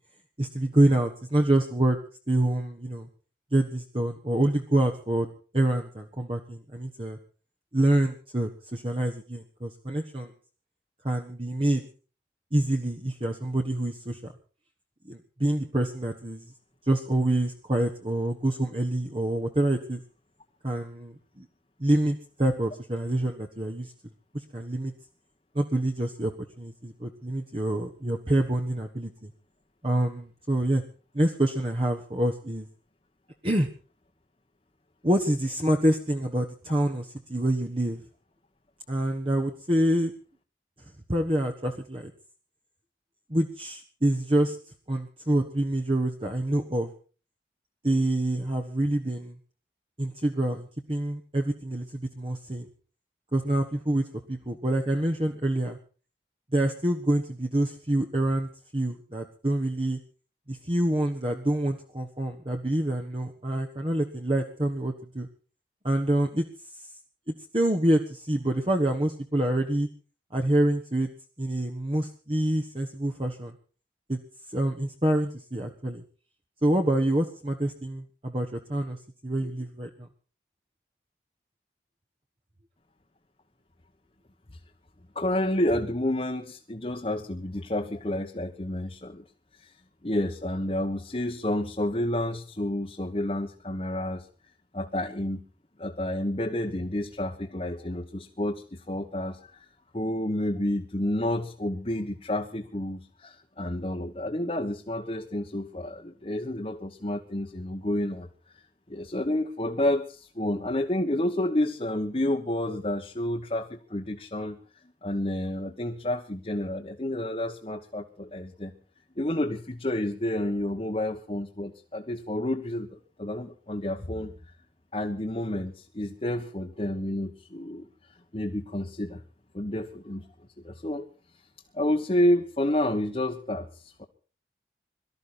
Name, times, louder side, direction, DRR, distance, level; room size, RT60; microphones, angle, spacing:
voice 1, 0.4-2.0 2.3-3.1 3.5-7.2 7.7-10.3 11.0-11.8 12.5-14.3 15.0-16.5 16.8-20.0 20.6-21.5 21.8-23.9 24.3-24.9 25.5-26.3 26.6-29.3 29.8-30.8 31.1-32.7 33.4-33.7 35.0-38.0 38.9-40.1 41.1-42.1 43.3-44.6 44.9-46.9 47.8-49.4 50.0-52.7 53.3-55.8 56.5-60.0 60.5-65.3 65.8-66.4 66.7-66.8 67.5-69.9 70.3-71.1 71.4-73.5 74.1-74.2 74.5-76.0 76.6-80.1, right 1 dB, 30° right, 2 dB, 1.4 m, -26 dB
voice 2, 85.1-89.2 89.6-89.7 90.0-94.3 94.7-95.4 95.8-99.6 99.9-108.3 108.9-114.6 115.0-118.7 119.2-124.3 124.9-127.9 128.3-129.2 129.5-130.3 130.6-131.1 131.7-134.1, left 1 dB, 30° left, 2 dB, 1.2 m, -30 dB
23.0 x 13.0 x 4.3 m, 0.38 s
head